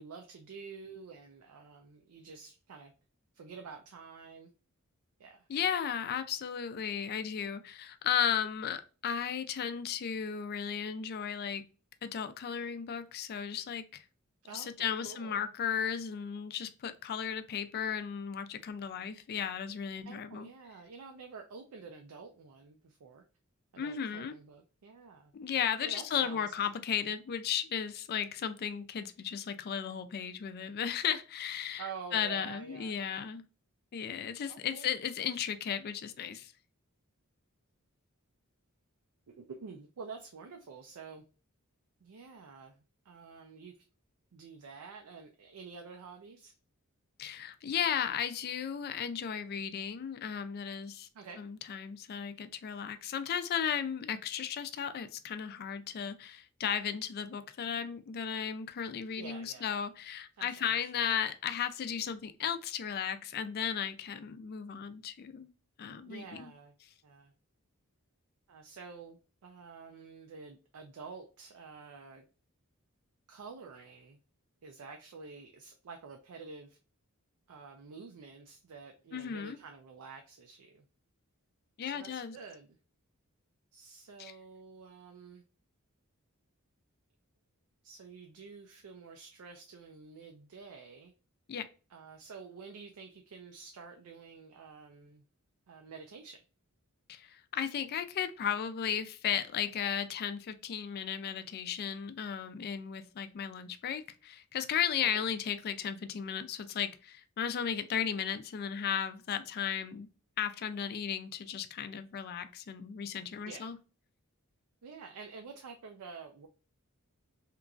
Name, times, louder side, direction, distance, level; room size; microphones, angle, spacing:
voice 1, 0.0-2.9 3.3-4.5 5.2-5.5 14.4-15.4 20.0-23.2 23.7-25.3 25.8-26.5 31.8-33.0 34.5-34.9 39.3-41.3 42.0-43.8 44.3-46.5 51.1-51.5 59.1-59.7 60.4-60.9 66.0-66.7 67.0-67.3 68.5-72.3 73.3-74.2 74.6-76.8 77.5-80.9 81.8-82.8 83.7-85.4 87.8-91.1 91.9-95.3 95.7-96.4 105.1-105.2 113.4-113.7 114.8-116.5, right 5 dB, 80° right, 0.4 m, -49 dB
voice 2, 5.5-11.6 12.0-14.0 14.5-20.5 23.8-24.3 25.3-31.8 32.1-33.4 33.9-36.5 47.2-51.1 51.4-65.5 65.8-66.5 79.1-79.6 81.8-82.4 84.2-84.3 91.5-91.7 97.1-110.1 110.4-113.8, left 8 dB, 45° left, 0.3 m, -35 dB
2.9 x 2.4 x 2.3 m
head